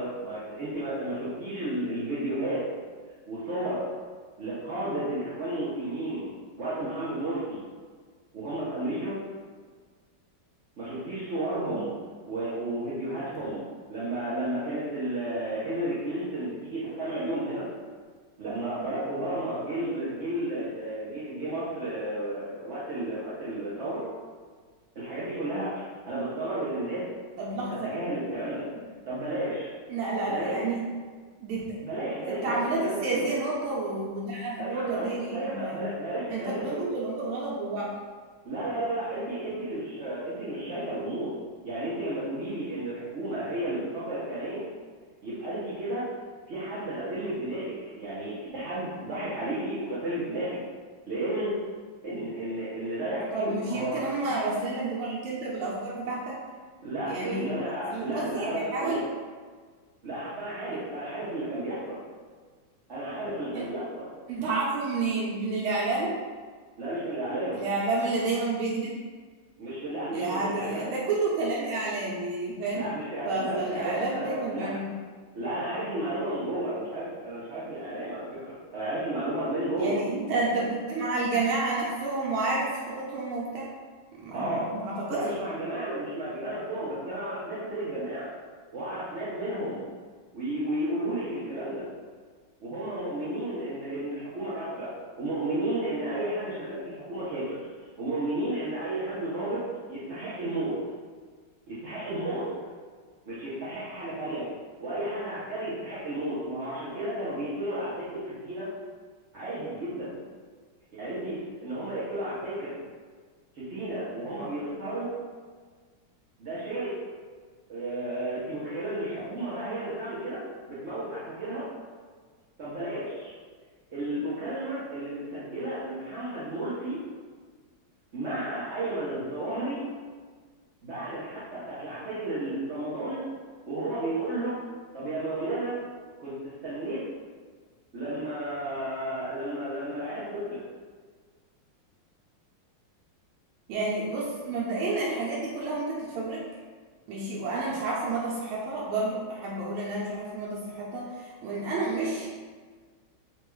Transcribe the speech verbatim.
انت مثلا ما شفتيش الفيديوهات وصور لقادة الاخوان المسلمين وقت محمد مرسي وهم في امريكا؟ ما شفتيش صورهم وفيديوهاتهم لما لما كانت هيلاري كلينتون تيجي تستمع لهم كده؟ لما باراك اوباما جه جه جه مصر وقت وقت الثوره. الحاجات دي كلها انا بستغرب ان الناس تتجاهل الكلام ده. طب بلاش. لا لا لا يعني دي التعاملات السياسيه برضه وده برضه دي انت بتقول النقطه غلط وبعض. لا لا لا انت انت مش انت مش شايفه الامور. يعني انت لما تقولي لي ان الحكومه هي اللي بتفكر الكلام يبقى انت كده في حد غسل بدايك، يعني في حد ضحك عليكي وغسل بدايك، لان ان ان ده طب مش يمكن هم واصلين لدماغك انت بالافكار بتاعتك؟ لا يعني لا يعني حاول لا انا عارف انا عارف اللي كان بيحصل انا عارف اللي كان بيحصل. انت عارفه منين؟ من الاعلام؟ لا مش من الاعلام. الاعلام اللي دايما بيكذب مش من الاعلام يعني ده كله كلام اعلامي فاهم؟ فالاعلام دايما بيعمل لا انا عارف المعلومه من جوه، مش عارف انا مش عارف الاعلام على فكره، انا عارف المعلومه من جوه. يعني انت انت كنت مع الجماعه نفسهم وعارف خططهم وبتاع؟ اه ما اعتقدش. مش مع الجماعه مش مع الجماعه نفسهم، بس انا اعرف ناس من الجماعه واعرف ناس منهم ويقولوا لي الكلام ده، وهم مؤمنين ان الحكومه كافيه، ومؤمنين ان اي حد شغال في الحكومه كافر، ومؤمنين ان اي حد ضابط يستحق الموت، يستحق الموت مش يستحق حاجه ثانيه، واي حد عسكري يستحق الموت. وعشان كده كانوا بيقتلوا عساكر في سينا عادي جدا. يعني انت ان هم يقتلوا عساكر في سينا وهم بيخسروا ده شيء آه في خلال الحكومه بقى هي اللي بتعمل كده بتموت عساكرها. طب بلاش المكالمه اللي متسجله محمد مرسي مع ايمن الظواهري بعد الحادثه بتاعت العساكر اللي في رمضان، وهو بيقول له طب يا مولانا كنت استنيت لما لما لما العيال تطلع. يعني بص مبدئيا الحاجات دي كلها ممكن تتفبرك ماشي، وانا مش عارفه مدى صحتها، برضه حابه اقول ان انا مش عارفه مدى صحتها، وان انا مش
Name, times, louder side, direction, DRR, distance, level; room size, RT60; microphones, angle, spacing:
voice 1, 0.0-2.6 3.3-3.9 4.4-6.3 6.6-7.6 8.3-9.2 10.8-11.9 12.3-17.7 18.4-24.0 24.9-27.1 27.6-28.7 29.1-29.7 30.2-30.6 31.8-33.3 34.6-35.0 35.3-36.8 38.4-41.3 41.6-44.6 45.2-46.1 46.5-50.6 51.1-51.5 52.0-54.3 56.8-59.0 60.0-62.0 62.9-64.1 66.8-67.6 69.6-70.9 72.7-74.7 75.3-80.0 84.3-84.7 85.1-88.3 88.7-89.8 90.3-91.9 92.6-94.9 95.2-97.7 98.0-99.6 99.9-100.8 101.7-102.5 103.3-104.5 104.8-108.7 109.3-110.2 110.9-112.7 113.5-115.1 116.4-116.9 117.7-121.7 122.6-123.3 123.9-127.0 128.1-129.8 130.8-133.3 133.6-134.6 134.9-135.8 136.2-137.0 137.9-140.6, right 1 dB, 75° right, -10 dB, 0.6 m, -32 dB
voice 2, 27.4-27.9 29.9-30.8 31.4-31.7 32.2-35.9 36.3-37.9 53.3-56.4 57.1-57.5 57.9-59.0 63.5-63.7 64.3-66.1 67.5-69.0 70.1-72.8 73.2-75.0 79.8-83.7 84.1-85.4 143.7-146.5 147.1-152.3, right 3 dB, 90° right, -5 dB, 1.5 m, -30 dB
4.2 x 2.3 x 3.0 m, 1.6 s
omnidirectional pair, 2.2 m